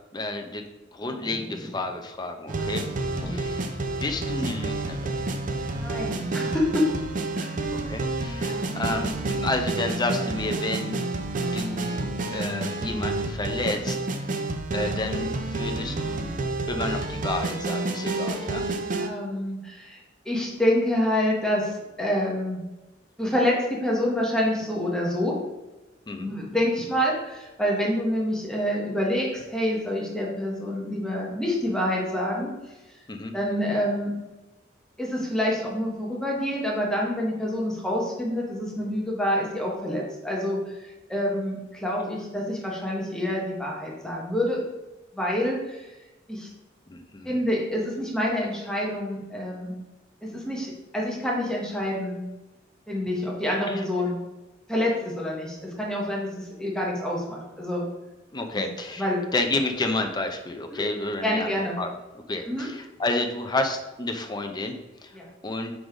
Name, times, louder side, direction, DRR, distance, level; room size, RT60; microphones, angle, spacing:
voice 1, 0.1-0.6 0.9-2.8 3.3-3.6 4.0-5.1 7.7-11.0 11.5-16.4 16.7-18.6 26.1-26.3 33.1-33.3 46.9-47.4 53.7-53.8 58.3-65.1 65.4-65.7, left 2 dB, 20° left, 5 dB, 0.6 m, -31 dB
sound 1, 2.5-19.1, right 2 dB, 45° right, 0.6 m, -29 dB
voice 2, 5.7-6.9 7.3-7.6 10.2-10.4 12.8-13.0 19.0-20.0 20.2-22.6 23.2-25.4 26.1-32.5 33.3-34.1 35.0-40.6 41.1-44.6 45.1-45.9 46.3-46.5 47.2-49.7 50.2-52.2 52.9-54.1 54.7-57.8 58.5-58.6 59.0-59.2 60.7-60.8 61.2-61.8 62.5-62.7 65.1-65.2, left 1 dB, 5° left, -3 dB, 1.2 m, -27 dB
4.8 x 3.9 x 5.0 m, 1.1 s
head